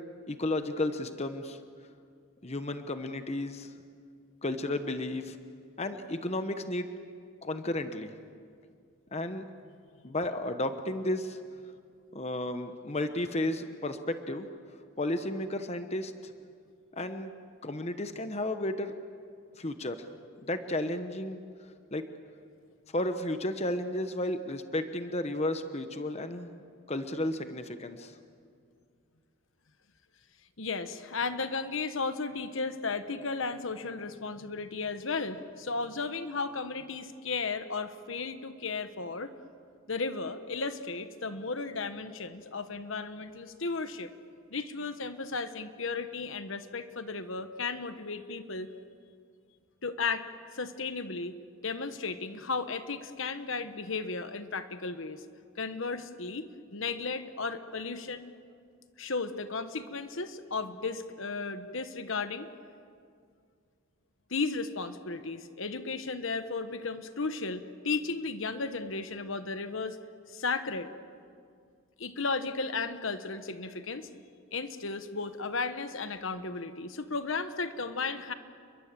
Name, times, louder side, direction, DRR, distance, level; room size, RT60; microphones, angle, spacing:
voice 1, 0.3-1.6 2.4-3.7 4.4-5.4 5.8-6.9 7.4-8.1 9.1-9.4 10.0-11.4 12.1-14.5 15.0-16.3 17.0-17.3 17.6-18.9 19.6-20.1 20.4-21.4 21.9-22.0 22.9-26.6 26.9-28.1, left 1 dB, 30° left, 8 dB, 1.0 m, -33 dB
voice 2, 30.6-39.3 39.9-44.1 44.5-48.7 49.8-50.3 50.5-51.3 51.6-55.2 55.6-58.3 59.0-62.5 64.3-70.0 70.3-70.9 72.0-74.1 74.5-78.3, left 4 dB, 65° left, 10 dB, 1.2 m, -34 dB
29.5 x 22.5 x 7.6 m, 2.2 s
head